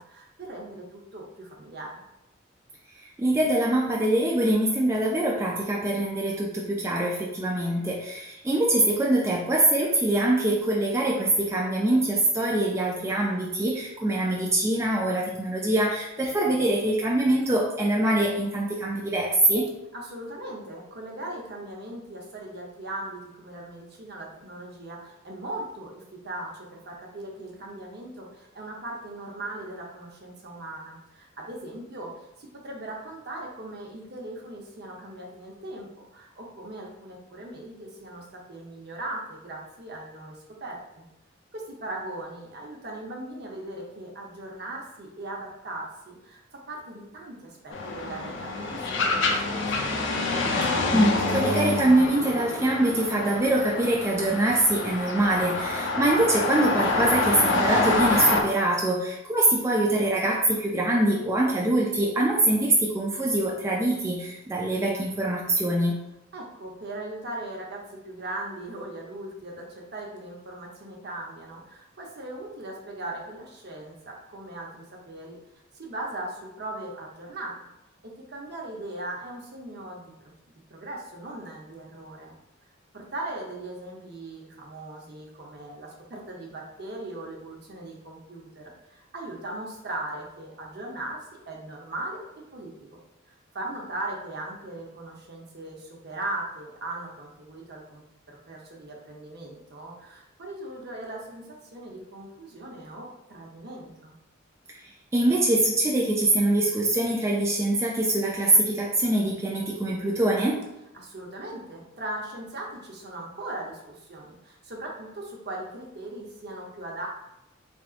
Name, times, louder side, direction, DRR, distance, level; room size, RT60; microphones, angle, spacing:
voice 1, 0.1-2.1 19.9-32.1 32.4-41.0 41.5-49.9 66.3-75.4 75.8-77.5 78.0-80.1 80.7-82.3 82.9-91.2 91.5-92.2 92.5-93.0 93.3-98.0 98.3-104.1 110.9-117.1, right 1 dB, 55° right, -1 dB, 0.8 m, -39 dB
voice 2, 3.2-19.7 50.9-66.0 105.1-110.6, right 1 dB, 15° right, -2 dB, 0.3 m, -24 dB
sound 1, 47.7-58.4, left 3 dB, 65° left, 0.6 m, -27 dB
3.8 x 3.5 x 2.4 m, 0.87 s
head